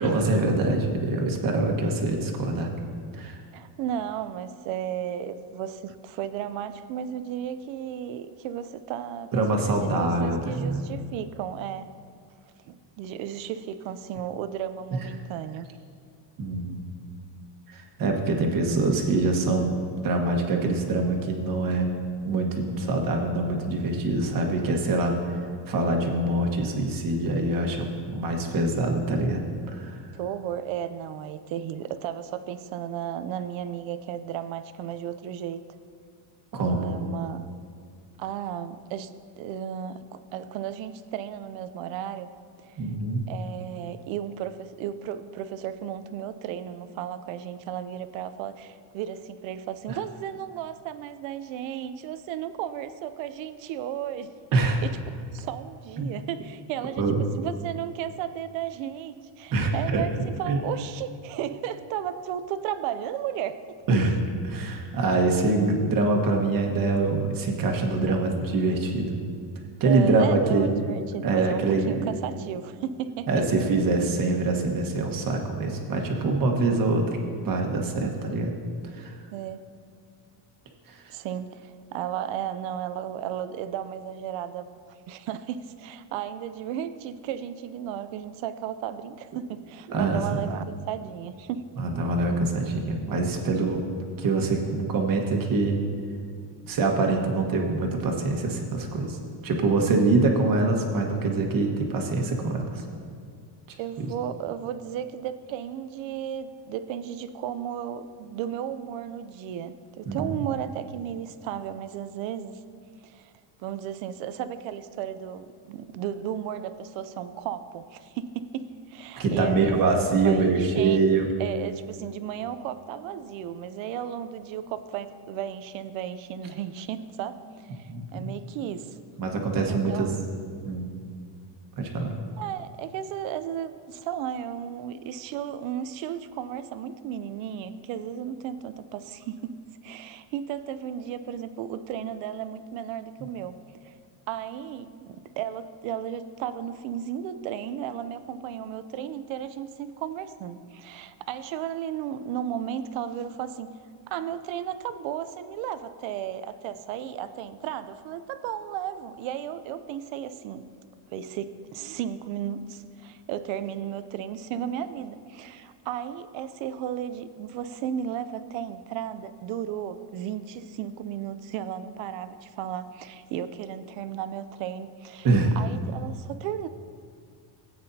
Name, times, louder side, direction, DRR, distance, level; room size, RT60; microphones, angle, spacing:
voice 1, 0.0-2.7 3.1-3.4 9.3-10.8 16.4-16.8 17.7-19.7 20.0-21.9 22.2-25.1 25.7-30.0 36.5-37.0 42.8-43.2 49.9-50.0 54.5-54.8 56.0-56.1 57.0-57.2 59.5-60.0 60.5-60.6 63.9-64.2 64.4-69.1 69.8-70.7 71.2-71.9 73.3-77.2 77.4-78.6 78.9-79.2 80.9-81.0 89.9-90.4 91.8-93.8 94.2-95.8 96.6-99.2 99.4-102.8 103.7-104.1 110.1-110.3 119.2-121.3 127.9-128.3 129.2-130.1 130.6-130.9 131.8-132.2 175.2-175.6, right 3 dB, 40° right, 2 dB, 1.5 m, -24 dB
voice 2, 3.5-11.9 12.7-15.7 20.2-20.4 30.1-35.8 36.6-37.5 38.2-42.3 42.6-42.8 43.3-54.3 54.8-54.9 55.3-57.0 57.4-63.6 69.9-73.4 79.3-79.6 81.1-84.7 85.1-91.6 103.8-112.6 113.0-113.3 113.6-118.6 118.9-120.0 120.2-129.0 129.7-130.2 132.4-139.5 139.8-143.6 143.8-143.9 144.3-153.7 154.1-160.6 161.1-175.3 175.6-176.7, right 10 dB, 65° right, 12 dB, 0.7 m, -34 dB
17.5 x 8.7 x 2.8 m, 2.2 s
cardioid pair, 135°, 49 cm